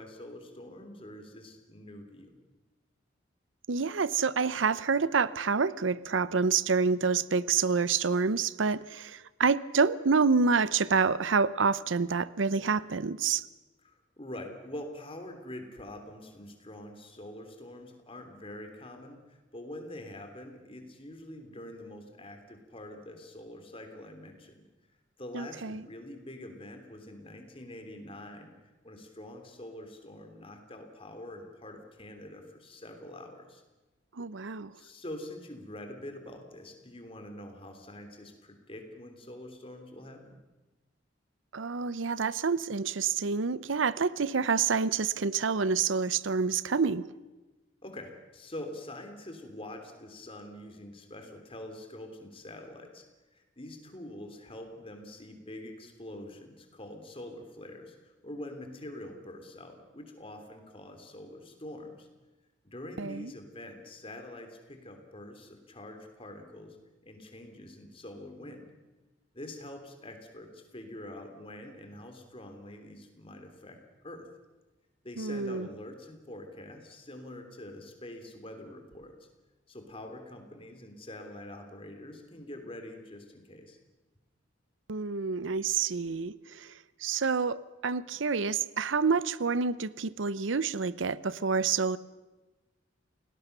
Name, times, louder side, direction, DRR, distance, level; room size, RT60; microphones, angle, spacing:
voice 1, 0.0-2.4 13.8-24.6 25.2-28.5 28.8-33.6 34.7-40.3 47.8-53.0 53.3-62.1 62.6-66.8 67.0-68.7 69.3-73.8 74.0-74.3 75.0-79.1 79.7-83.8, left 1 dB, 30° left, 5 dB, 3.3 m, -45 dB
voice 2, 3.7-13.4 25.3-25.8 34.2-34.7 41.5-47.1 63.0-63.3 75.2-75.7 84.9-86.7 87.0-92.0, right 5 dB, 85° right, 18 dB, 0.7 m, -28 dB
28.5 x 18.5 x 6.8 m, 1.1 s
head